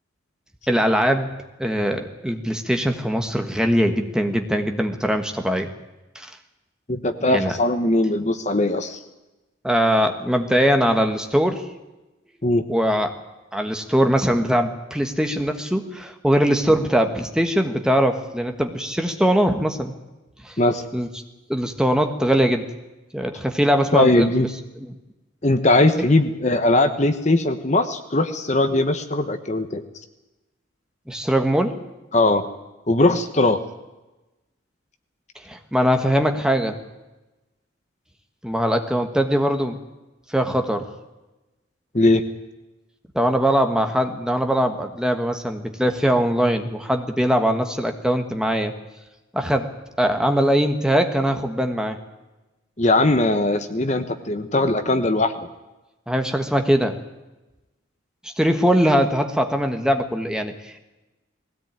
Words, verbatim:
الالعاب آه، البلاي ستيشن في مصر غاليه جدا جدا جدا بطريقه مش طبيعيه. انت بتعرف يعني اسعارهم منين؟ بتبص عليه اصلا؟ آه، مبدئيا على الستور، مم. وعلى الستور مثلا بتاع بلاي ستيشن نفسه، وغير الستور بتاع بلاي ستيشن بتعرف لان انت بتشتري اسطوانات مثلا. مثلا. الاسطوانات غاليه جدا. يعني تخيل في لعبه اسمها طيب، بس. انت عايز تجيب آه، العاب بلاي ستيشن في مصر، تروح السراج يا باشا تاخد اكونتات. اشتراك مول. اه، وبرخص التراب. ما انا هفهمك حاجه، ما الاكونتات دي برضو فيها خطر. ليه؟ لو انا بلعب مع حد، لو انا بلعب لعبه مثلا بتلاقي فيها اونلاين وحد بيلعب على نفس الاكونت معايا، اخد آه، عمل اي انتهاك، انا هاخد بان معاه. يا عم آه، اسمه ايه ده؟ انت بت- بتاخد الاكونت ده لوحدك. يعني مفيش حاجه اسمها كده. اشتري فول هت- هدفع ثمن اللعبه كلها يعني.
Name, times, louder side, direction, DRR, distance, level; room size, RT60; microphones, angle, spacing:
voice 1, 0.7-1.3 1.6-5.7 6.1-6.4 7.2-7.5 9.6-11.6 12.7-13.1 13.5-19.9 20.4-20.6 20.9-21.1 21.5-22.7 23.1-24.3 31.1-31.8 35.4-36.8 38.4-39.7 40.3-40.9 43.1-48.7 49.3-49.7 50.0-52.0 56.1-57.0 58.2-60.8, equal, 5° right, 5 dB, 1.4 m, -21 dB
voice 2, 6.9-9.0 12.4-12.7 20.6-20.8 23.9-24.5 25.4-29.8 32.1-32.5 32.9-33.6 41.9-42.2 52.8-55.3, left 2 dB, 35° left, 9 dB, 1.1 m, -19 dB
19.5 x 17.0 x 9.1 m, 1.1 s
head